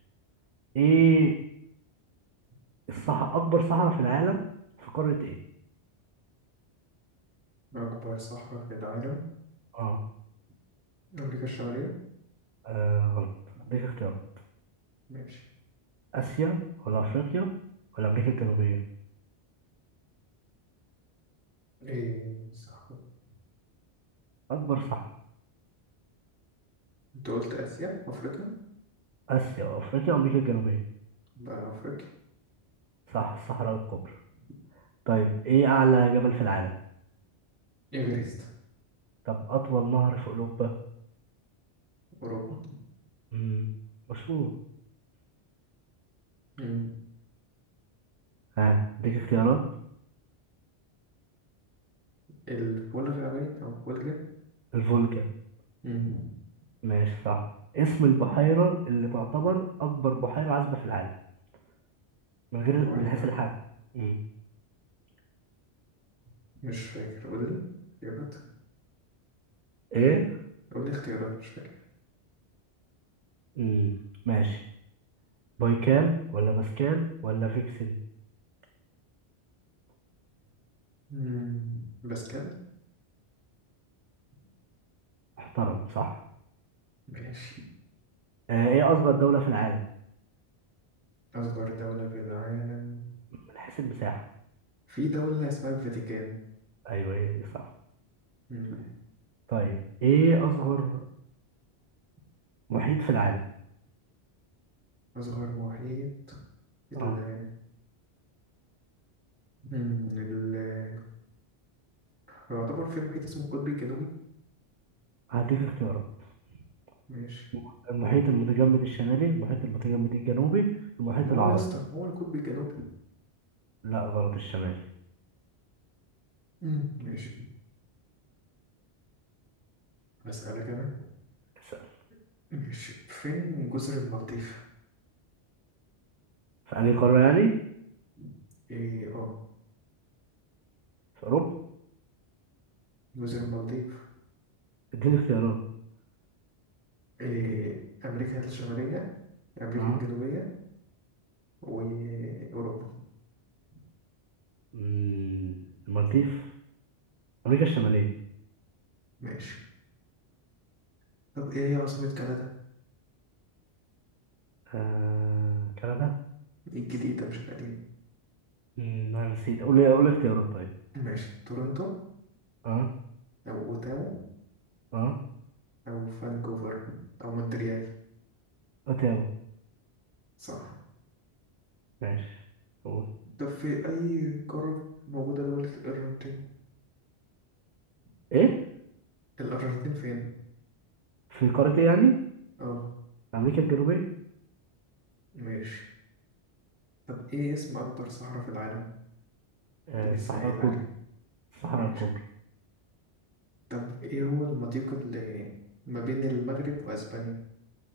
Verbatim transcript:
ايه الصح... اكبر صحراء في العالم في قارة ايه؟ أكبر صحراء في العالم. اه. أمريكا الشمالية. آه، غلط. اديك اختيارات. ماشي. اسيا ولا افريقيا ولا امريكا الجنوبية؟ إيه صحراء؟ اكبر صحراء. أنت قلت آسيا أفريقيا؟ اسيا افريقيا وامريكا الجنوبية. لا أفريقيا. صح، الصحراء الكبرى. طيب ايه اعلى جبل في العالم؟ إيفرست. طب اطول نهر في اوروبا؟ أوروبا. مم. مشهور. مم. ها اديك اختيارات. الفولجا باين أو فولجا. الفولجا. مم. ماشي صح. اسم البحيرة اللي تعتبر أكبر بحيرة عذبة في العالم من غير من حيث بحيرة. الحجم. مم. مش فاكر، قول لي اختيارات. إيه؟ قول لي اختيارات، مش فاكر. مم. ماشي. بايكال ولا باسكال ولا فيكسل؟ مم. باسكال. احترم صح. ماشي. آه إيه أصغر دولة في العالم أصغر دولة في العالم. من حيث المساحة؟ في دولة اسمها الفاتيكان. أيوه هي دي صح. مم. طيب إيه أصغر محيط في العالم؟ أصغر محيط. ال اه. مم. ال يعتبر في محيط اسمه القطب الجنوبي. هديك اختيارات. ماشي. المحيط المتجمد الشمالي، المحيط المتجمد الجنوبي، المحيط هو يا العربي. اسطى هو القطب الجنوبي. لا غلط، الشمالي. مم. ماشي. أسألك أنا. اسأل. ماشي. فين جزر المالديف؟ في أنهي قارة يعني؟ إيه آه في أوروبا. جزر المالديف. اديني اختيارات. إيه أمريكا الشمالية، أمريكا اه. الجنوبية، وأوروبا. مم، المالديف. أمريكا الشمالية. ماشي. طب إيه هي عاصمة كندا؟ آه، كندا. الجديدة مش القديمة. مم، أنا نسيت. قول لي قول لي اختيارات طيب. ماشي. تورنتو اه. أو أوتاوا اه. أو فانكوفر أو مونتريال. أوتاوا. صح. ماشي. قول. طب في أي قارة موجودة دولة الأرجنتين؟ إيه؟ الأرجنتين فين؟ في قارة إيه يعني؟ اه. أمريكا الجنوبية. ماشي. طب إيه اسم أكبر صحراء في العالم؟ آه، دي الصحراء سهلة الكبرى. عليك. الصحراء ماشي. الكبرى. طب إيه هو المضيق اللي ما بين المغرب وأسبانيا؟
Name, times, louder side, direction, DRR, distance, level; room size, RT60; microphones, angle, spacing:
voice 1, 0.7-1.3 2.9-4.4 4.8-5.4 9.7-10.0 12.6-13.3 13.7-14.2 16.1-17.5 17.9-18.8 24.5-25.1 29.3-30.8 33.1-34.2 35.1-36.7 39.3-40.7 43.3-43.7 44.1-44.5 48.6-49.6 54.7-55.3 56.8-57.5 57.7-61.1 62.5-63.5 63.9-64.2 69.9-70.3 73.6-73.9 74.3-74.6 75.6-78.0 85.4-86.2 88.5-89.8 93.5-94.2 96.8-97.7 99.5-101.0 102.7-103.4 107.0-107.2 115.3-116.0 117.9-120.7 121.0-121.6 123.8-124.8 131.6-131.9 136.7-137.5 141.2-141.6 144.9-145.6 149.8-150.0 154.7-155.6 155.9-156.5 157.4-158.1 164.7-166.1 168.8-170.7 172.6-172.9 174.9-175.2 178.9-179.3 182.0-182.4 182.8-183.1 188.3-188.6 191.3-192.2 193.3-194.0 199.9-200.8 201.5-202.1, right 6 dB, 50° right, 4 dB, 0.7 m, -25 dB
voice 2, 7.7-9.2 11.1-11.9 13.5-13.6 15.1-15.4 21.8-23.0 27.1-28.5 31.3-32.1 34.3-34.4 37.9-38.5 42.2-42.8 46.6-46.9 52.5-54.2 55.8-56.2 62.8-63.3 66.6-67.6 68.0-68.4 70.7-71.5 81.1-82.5 87.1-87.6 91.3-93.0 94.9-96.3 98.5-98.8 105.1-106.4 106.9-107.5 109.6-111.0 112.3-114.1 117.1-117.5 121.2-122.7 126.6-127.5 130.2-131.0 132.5-134.6 138.2-138.3 138.7-139.3 143.1-144.0 147.2-149.0 149.6-150.5 151.6-152.9 159.2-159.6 161.3-162.5 166.7-167.8 170.9-171.9 173.4-174.2 175.8-177.9 180.4-180.7 183.4-184.8 185.1-186.4 189.4-190.3 192.6-192.8 195.3-195.8 197.1-198.9 200.0-200.8 201.7-202.1 203.7-205.5 205.9-207.3, equal, 10° right, -4 dB, 3.0 m, -34 dB
15.0 x 6.5 x 2.3 m, 0.72 s
omnidirectional pair, 1.1 m